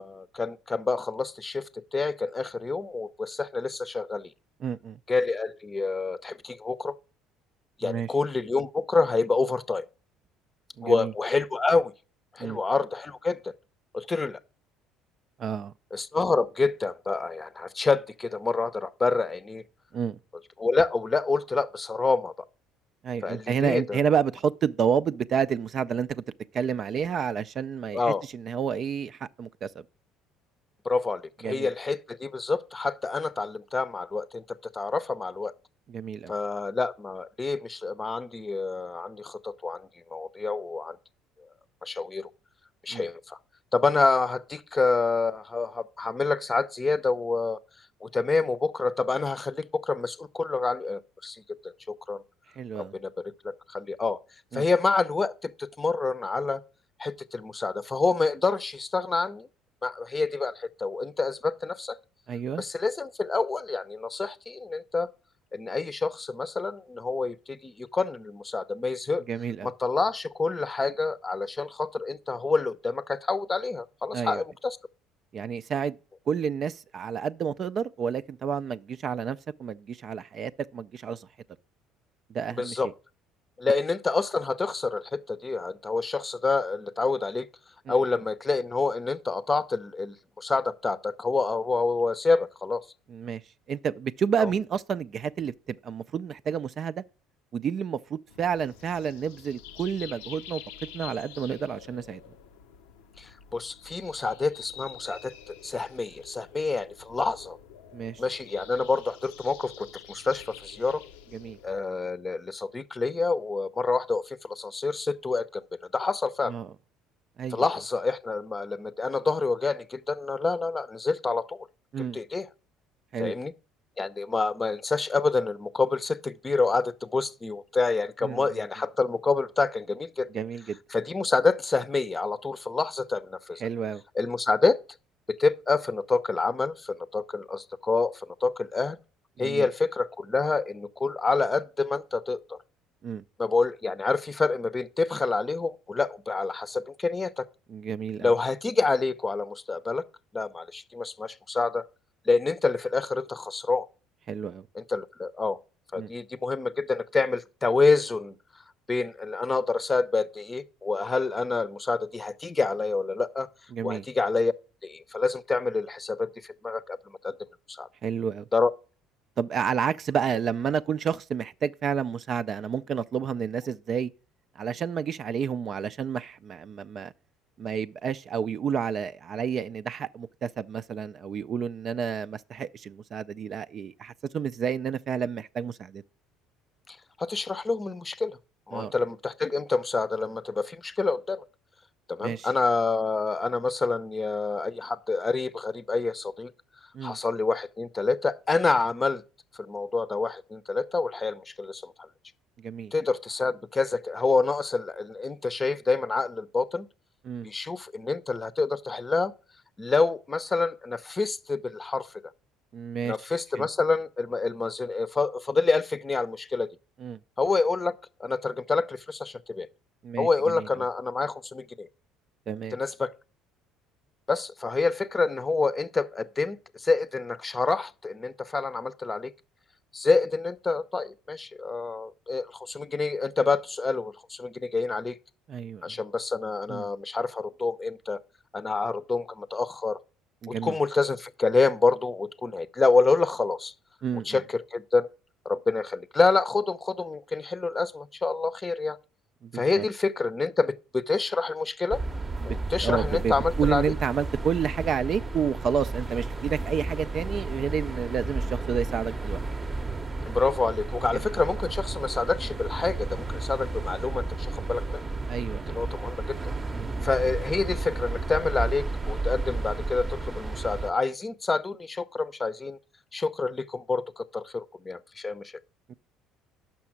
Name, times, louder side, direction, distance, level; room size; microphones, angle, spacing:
voice 1, 0.0-4.3 5.1-6.9 7.8-9.9 10.8-11.9 12.3-13.5 13.9-14.4 15.9-19.6 20.6-22.3 23.2-24.0 27.9-28.2 30.8-34.4 34.7-35.5 36.3-41.0 41.8-42.3 42.8-43.4 43.7-47.6 48.0-52.2 52.7-53.1 53.4-54.2 54.5-56.6 57.0-59.5 59.8-62.0 62.6-65.1 65.5-69.2 69.6-74.8 82.6-82.9 83.6-87.5 87.9-92.8 94.4-94.5 103.2-107.6 108.2-111.0 111.6-115.6 115.9-116.5 117.5-121.7 122.1-122.5 123.2-123.5 124.0-130.3 130.9-133.7 134.2-134.8 135.3-139.0 139.4-142.6 143.4-147.5 148.2-150.0 150.3-151.8 152.3-153.9 154.7-155.6 155.9-158.3 158.9-163.5 163.8-164.5 164.8-167.3 167.7-167.9 168.5-168.7 186.9-188.4 188.7-191.5 192.1-196.5 197.0-199.2 199.6-202.1 202.9-206.9 207.4-209.3 209.8-212.1 213.0-216.7 217.4-217.9 218.2-219.7 220.2-221.9 222.7-223.1 224.3-229.3 229.9-235.2 235.8-238.2 238.5-240.0 240.5-243.7 244.2-245.1 245.4-249.0 249.5-252.0 252.4-253.8 260.2-265.0 265.7-266.4 267.0-272.8 273.1-275.5, left 4 dB, 25° left, 0.6 m, -27 dB
voice 2, 4.6-5.0 7.8-8.1 10.8-11.1 12.4-12.6 15.4-15.7 19.9-20.2 23.0-26.2 26.5-29.7 31.4-31.7 35.9-36.3 42.9-43.1 52.6-52.9 54.5-54.7 62.3-62.6 69.3-69.7 74.1-74.4 75.3-76.0 76.3-81.3 82.3-82.8 87.9-88.0 93.1-93.4 93.7-97.0 97.5-100.6 100.9-102.2 107.9-108.2 111.3-111.6 116.5-116.7 117.4-117.6 121.9-122.2 123.1-123.4 128.2-128.6 130.3-130.8 133.6-134.0 139.4-139.7 143.0-143.2 147.7-148.3 154.3-154.7 156.0-156.1 163.7-164.0 168.0-168.4 169.4-174.1 174.6-177.1 177.6-186.0 188.7-188.9 192.2-192.5 196.9-197.2 202.6-202.9 207.3-207.5 212.7-213.2 213.6-213.7 217.0-217.2 220.0-220.7 222.5-222.8 235.5-235.9 236.7-236.9 240.4-240.8 244.0-244.4 249.4-249.9 252.4-252.6 252.8-259.4 261.1-261.2 265.3-265.9 266.7-267.0 275.9-276.0, right 7 dB, 50° right, 0.4 m, -30 dB
sound 1, 98.3-111.8, left 10 dB, 85° left, 0.6 m, -47 dB
sound 2, 251.9-270.9, right 3 dB, 25° right, 0.8 m, -32 dB
6.1 x 5.7 x 5.9 m
hypercardioid pair, 70°, 0 cm